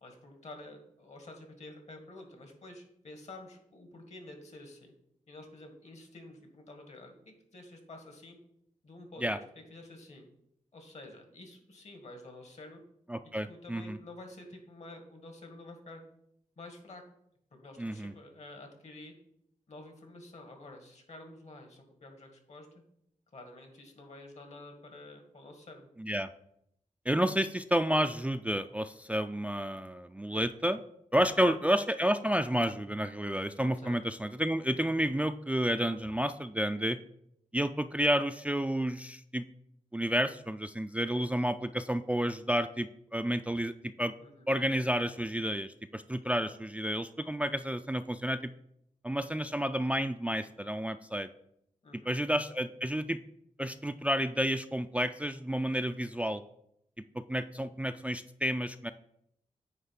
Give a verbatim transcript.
Nós perguntar a ao ChatGPT a pergunta, mas depois pensarmos o porquê ainda de ser assim. E nós, por exemplo, insistirmos e perguntarmos ao treino: "Olha, porquê que fizeste este passo assim de um para o Yeah, dois? Porquê é que fizeste assim?" Ou seja, isso sim vai ajudar o nosso cérebro e ok. tipo também Uhum, não vai ser tipo uma o nosso cérebro não vai ficar mais fraco, porque nós estamos uhum. sempre a a adquirir nova informação. Agora, se chegarmos lá e só copiarmos a resposta, claramente isso não vai ajudar nada para para o nosso cérebro. Yeah. Eu não sei se isto é uma ajuda ou se é uma muleta. Eu acho que é, o- eu acho que, é- eu acho que é mais uma ajuda, na realidade. Isto é uma Exato. ferramenta excelente. Eu tenho, um- eu tenho um amigo meu que é Dungeon Master, D and D, e ele, para criar os seus tipo, universos, vamos assim dizer, ele usa uma aplicação para o ajudar tipo, a, mentalizar, tipo, a Uhum. organizar as suas ideias, tipo, a estruturar as suas ideias. Ele explica como é que essa cena funciona. É, tipo, é uma cena chamada MindMeister, é um website. Tipo, Uhum. ajuda, a, ajuda tipo, a estruturar ideias complexas de uma maneira visual, tipo, para conexão, conexões de temas,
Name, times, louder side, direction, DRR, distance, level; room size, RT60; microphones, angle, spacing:
voice 1, 0.0-4.9 5.3-8.4 8.8-9.4 9.7-10.2 10.7-12.8 13.5-16.0 16.6-17.0 17.5-19.1 19.7-22.7 23.3-25.9 31.3-31.6 33.8-34.0 44.2-44.5 51.8-52.2, left 2 dB, 60° left, 4 dB, 1.8 m, -49 dB
voice 2, 13.1-14.0 17.8-18.1 26.0-26.3 27.1-30.8 31.1-37.0 37.5-39.4 39.9-44.1 44.5-48.5 49.0-51.3 52.1-53.2 53.6-56.4 57.3-58.9, equal, 10° right, 10 dB, 0.3 m, -30 dB
9.3 x 3.2 x 5.8 m, 0.74 s
cardioid pair, 70°, 13 cm